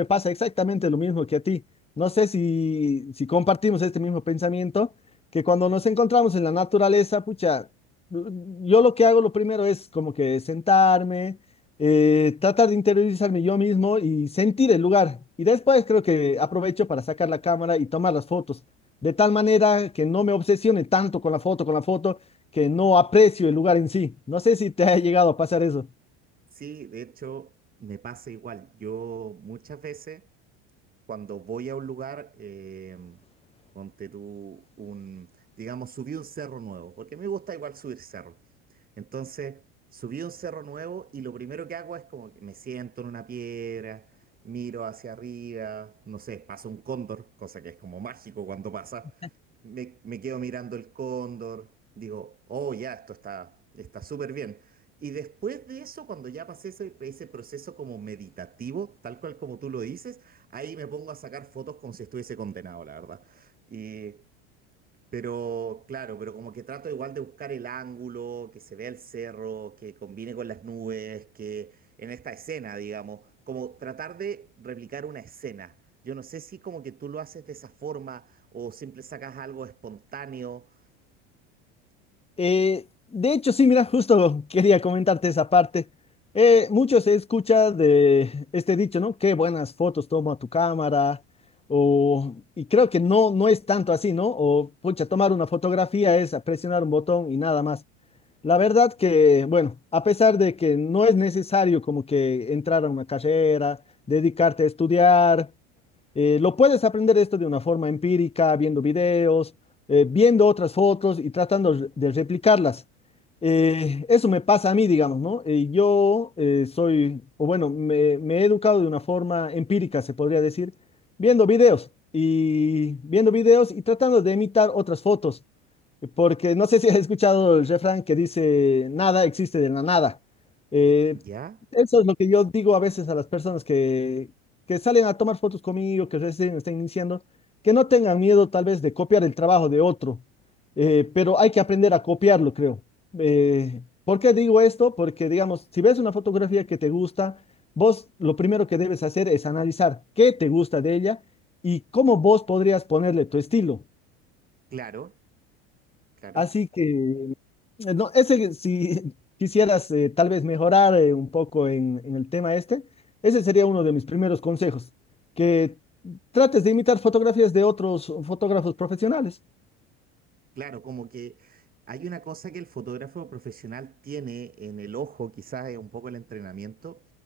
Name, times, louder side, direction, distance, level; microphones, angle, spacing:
voice 1, 0.0-1.6 2.0-4.9 5.3-7.7 8.1-11.4 11.8-18.6 19.0-22.2 22.5-25.9 82.4-82.8 83.1-85.8 86.3-91.2 91.7-97.8 98.4-103.8 104.1-105.5 106.2-109.5 109.9-112.8 113.4-120.7 121.2-121.9 122.1-125.4 126.0-130.2 130.7-131.2 131.7-134.3 134.7-137.2 137.6-140.2 140.8-142.8 143.1-147.4 147.8-151.2 151.6-153.8 156.4-157.3 157.8-159.1 159.4-162.8 163.2-164.8 165.4-165.7 166.0-169.3, left 4 dB, 20° left, 2.1 m, -21 dB
voice 2, 26.5-27.5 27.8-30.3 31.1-33.2 33.7-38.4 38.7-39.6 39.9-49.3 49.6-51.7 52.0-64.2 65.1-75.8 76.0-80.8 131.2-131.6 154.7-155.1 156.2-156.5 170.6-177.0, right 7 dB, 25° right, 2.7 m, -37 dB
supercardioid pair, 105°, 32 cm